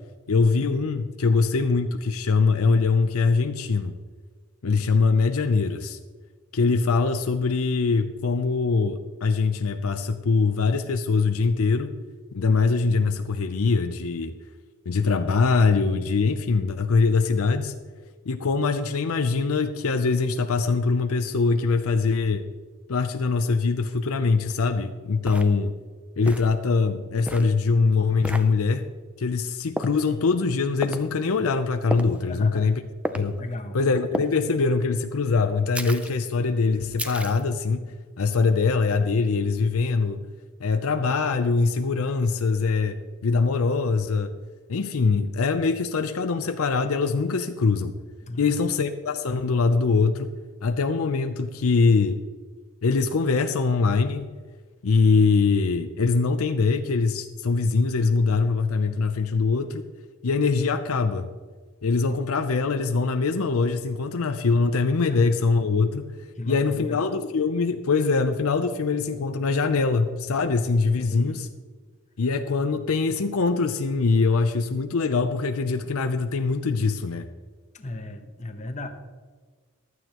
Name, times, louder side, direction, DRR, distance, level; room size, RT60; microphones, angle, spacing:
voice 1, 0.3-4.0 4.6-6.0 6.5-11.9 12.3-14.3 14.9-17.7 18.3-22.5 22.9-25.7 26.2-28.8 29.2-32.8 33.1-33.4 33.7-37.8 38.2-40.2 40.6-44.3 44.7-47.9 48.4-50.3 50.6-52.2 52.8-54.3 54.8-59.8 60.2-61.3 61.8-66.1 66.5-71.5 72.2-77.3, left 4 dB, 70° left, 8 dB, 0.6 m, -23 dB
sound 1, 24.5-24.6 25.3-25.6 26.3-26.6 27.3-27.5 28.2-28.5 29.8-30.0 30.8-31.0 31.9-32.2 33.1-33.3 34.1-34.3 35.8-36.2 37.0-37.4, right 1 dB, 5° right, 0.5 m, -31 dB
voice 2, 32.3-32.7 33.3-33.8 48.2-48.5 65.1-65.3 66.3-67.0 71.1-71.5 77.7-78.9, left 1 dB, 30° left, 7 dB, 0.9 m, -35 dB
15.5 x 11.5 x 3.0 m, 1.5 s
head